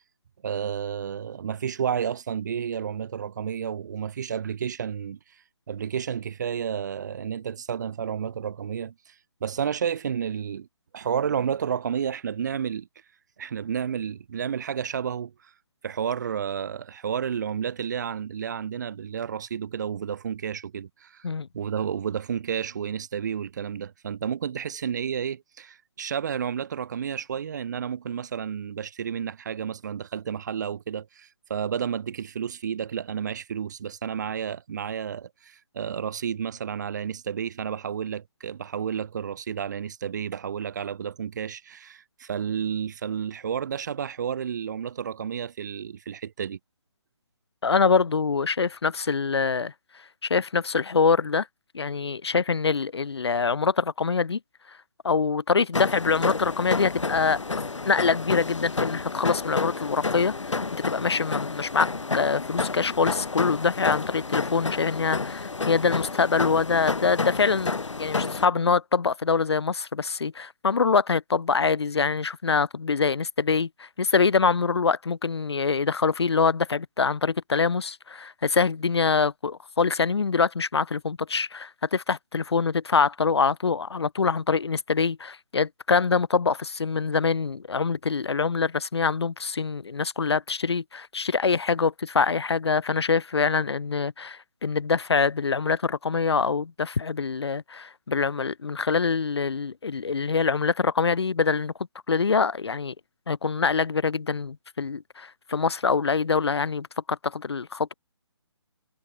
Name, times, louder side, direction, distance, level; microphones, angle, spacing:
voice 1, 0.4-5.2 5.7-9.1 9.4-10.7 10.9-12.9 13.4-15.3 15.8-46.6, right 8 dB, 40° right, 5.4 m, -31 dB
voice 2, 47.6-49.7 50.2-51.5 51.7-54.4 55.0-57.4 57.9-101.7 102.1-102.9 103.3-107.9, left 5 dB, 60° left, 7.9 m, -24 dB
Machine in a factory (loopable), 55.7-68.5, left 3 dB, 90° left, 7.9 m, -30 dB
hypercardioid pair, 170°, 15 cm